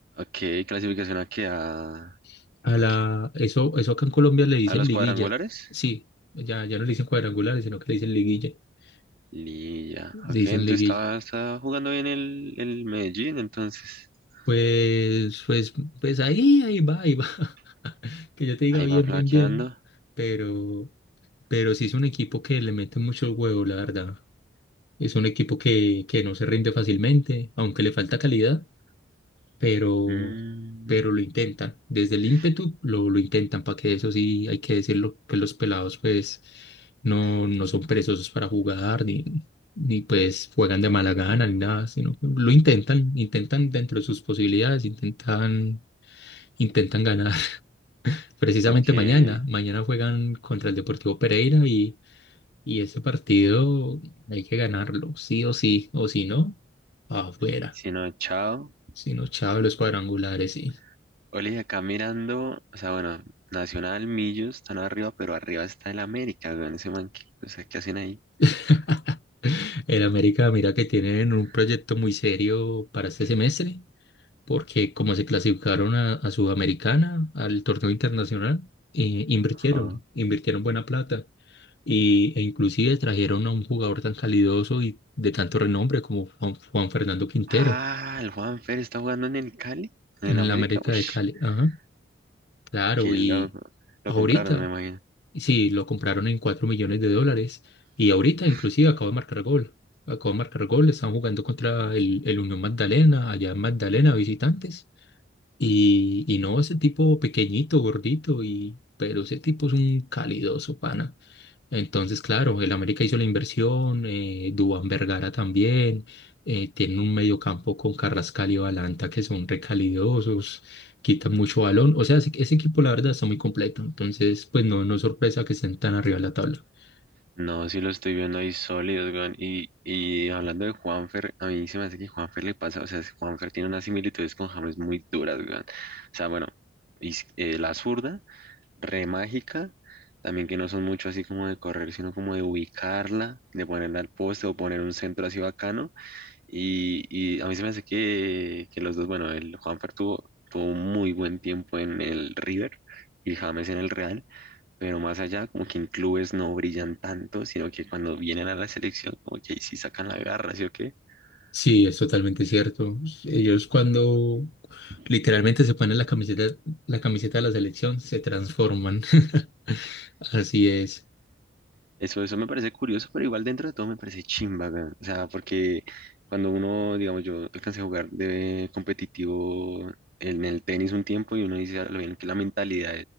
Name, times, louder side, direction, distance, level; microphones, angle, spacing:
voice 1, 0.2-2.1 2.7-3.0 4.7-5.7 9.3-14.1 14.3-14.5 18.7-19.7 30.1-31.0 32.3-32.5 37.2-37.3 48.6-49.4 57.7-58.7 61.3-68.2 79.7-80.0 87.5-89.9 90.2-91.2 91.5-91.6 93.0-93.5 94.0-95.0 98.4-98.6 127.4-136.5 137.0-150.2 150.5-160.9 164.9-165.1 172.0-179.9 180.2-183.0, right 2 dB, 55° right, 2.5 m, -30 dB
voice 2, 2.6-5.3 5.7-6.0 6.3-8.5 10.1-11.0 14.5-17.5 17.8-19.6 20.2-20.9 21.5-24.1 25.0-28.6 29.6-30.3 30.9-36.8 37.0-39.4 39.8-45.8 46.2-47.6 48.0-51.9 52.7-56.5 57.1-57.7 59.1-60.8 68.4-73.8 74.5-78.7 78.9-81.2 81.9-87.8 90.3-91.8 92.7-93.5 94.1-94.7 95.3-97.6 98.0-99.7 100.1-104.8 105.6-111.1 111.7-126.6 161.5-171.0, left 2 dB, 65° left, 1.0 m, -23 dB
head